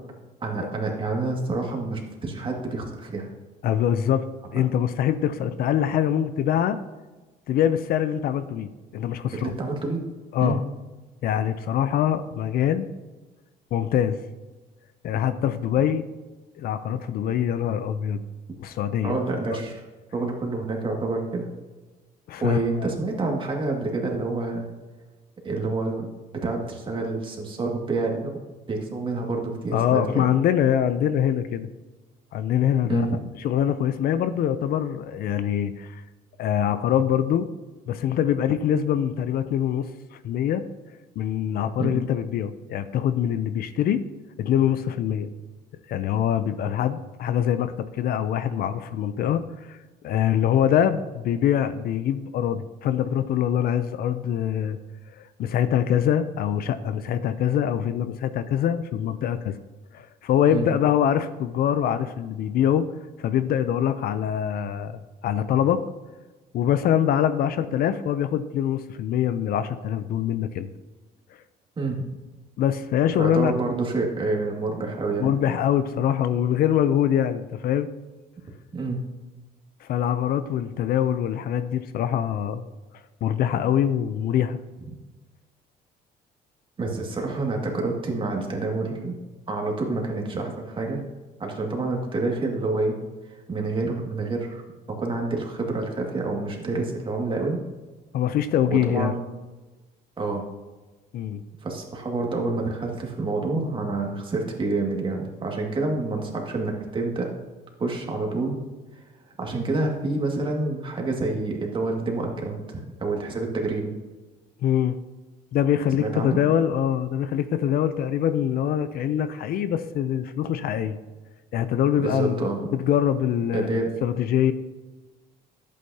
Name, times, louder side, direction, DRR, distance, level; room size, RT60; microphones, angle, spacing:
voice 1, 0.4-3.3 9.3-10.0 10.4-10.6 19.0-19.8 20.1-21.5 22.4-24.6 25.4-26.0 26.3-28.3 28.7-30.3 32.9-33.1 41.8-41.9 60.5-60.7 71.8-72.0 73.1-75.4 78.7-79.0 86.8-89.2 89.5-91.0 91.4-93.0 93.3-94.6 95.0-97.6 98.7-99.2 100.2-100.4 101.6-107.3 107.8-108.6 109.4-113.9 116.0-116.4 122.0-122.6 123.5-123.9, right 3 dB, 30° right, 0 dB, 2.1 m, -28 dB
voice 2, 3.6-6.8 7.5-9.5 10.3-10.6 11.2-12.9 13.7-14.2 15.0-16.0 16.6-18.2 18.6-19.2 19.5-19.6 22.3-22.9 29.7-31.7 32.3-33.1 33.4-36.0 36.4-37.5 37.9-40.6 41.2-44.0 44.4-45.3 45.9-49.4 49.7-49.8 50.0-54.8 55.2-59.5 59.9-62.9 63.2-65.8 66.5-70.7 72.6-73.5 75.2-77.9 79.8-82.6 83.2-84.6 98.1-99.1 101.1-101.4 114.6-115.0 115.5-121.0 121.5-124.5, left 9 dB, 65° left, 12 dB, 0.6 m, -24 dB
11.0 x 8.5 x 2.8 m, 1.2 s
cardioid pair, 110°, 17 cm